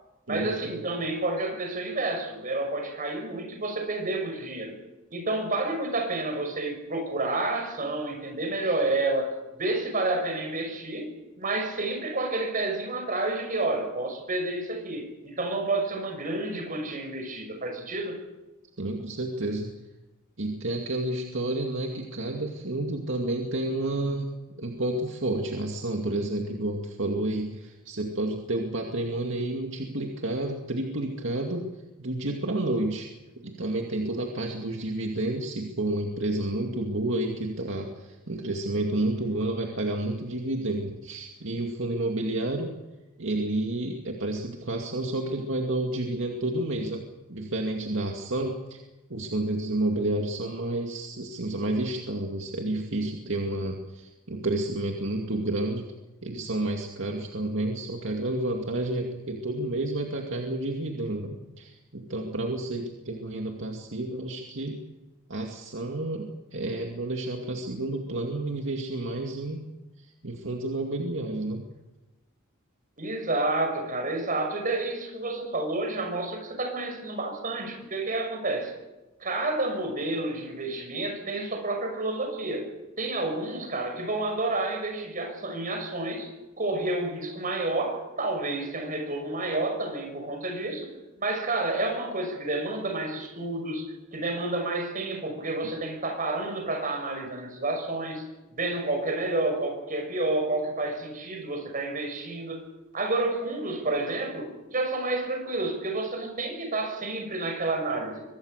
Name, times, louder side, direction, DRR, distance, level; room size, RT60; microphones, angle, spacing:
voice 1, 0.3-4.7 5.1-18.2 73.0-78.7 79.2-82.7 83.0-86.3 86.6-90.9 91.2-98.2 98.5-102.6 102.9-108.2, right 2 dB, 40° right, 4 dB, 6.0 m, -30 dB
voice 2, 18.8-19.7 20.4-24.3 24.6-31.7 32.0-33.1 33.4-42.7 43.2-47.0 47.3-48.8 49.1-55.9 56.2-64.8 65.3-69.6 70.0-71.7, right 1 dB, 60° right, 2 dB, 2.4 m, -30 dB
24.0 x 21.0 x 6.7 m, 1.1 s
head